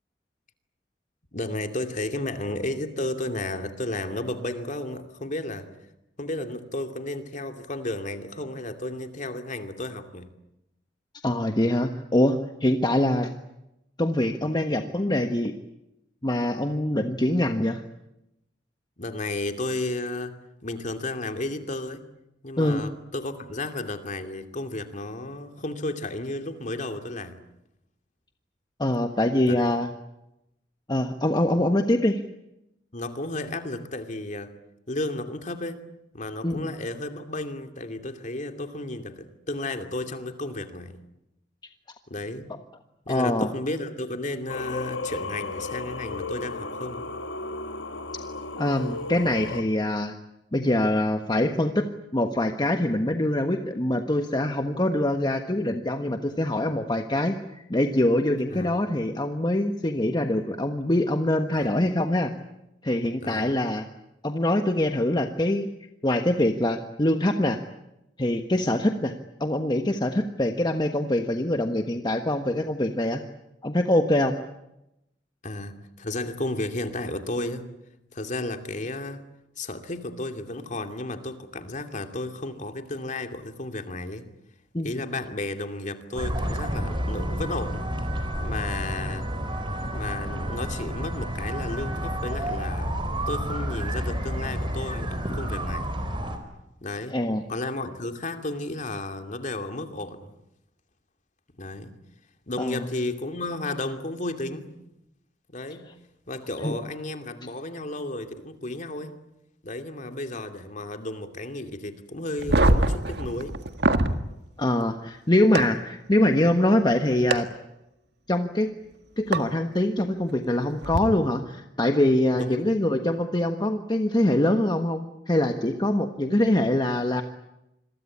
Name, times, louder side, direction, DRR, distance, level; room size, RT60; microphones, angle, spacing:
voice 1, 1.3-5.8 6.2-10.3 19.0-22.0 22.4-27.4 29.4-29.7 32.9-34.6 34.9-35.8 36.1-41.0 42.1-42.5 43.0-47.0 58.5-58.8 61.5-61.7 63.2-63.5 75.4-77.7 78.1-79.2 79.6-84.3 84.8-87.9 88.4-89.3 89.9-92.9 93.3-95.9 96.8-97.2 97.5-100.3 101.6-102.0 102.5-104.7 105.5-105.9 106.3-109.2 109.6-113.6 122.3-122.7, left 2 dB, 45° left, 7 dB, 2.7 m, -33 dB
voice 2, 11.2-13.3 14.0-15.5 16.2-17.8 22.6-22.8 28.8-29.9 30.9-32.2 36.4-36.7 43.1-43.5 48.6-50.1 50.5-51.9 52.1-62.3 62.8-63.8 64.2-65.7 66.0-67.6 68.2-69.1 69.4-73.2 73.6-74.4 84.7-85.0 97.1-97.4 102.6-102.8 106.6-106.7 114.6-117.5 118.3-118.7 119.2-127.2, left 1 dB, 25° left, 6 dB, 1.3 m, -24 dB
Singing, 44.5-49.6, left 3 dB, 90° left, 2.2 m, -34 dB
sound 1, 86.1-96.4, equal, 25° right, 4.2 m, -30 dB
sound 2, 112.4-114.2 115.6-115.7 117.3-117.4 119.3-119.4 120.8-121.0, right 2 dB, 65° right, 1.9 m, -22 dB
27.0 x 22.5 x 8.7 m, 0.87 s
head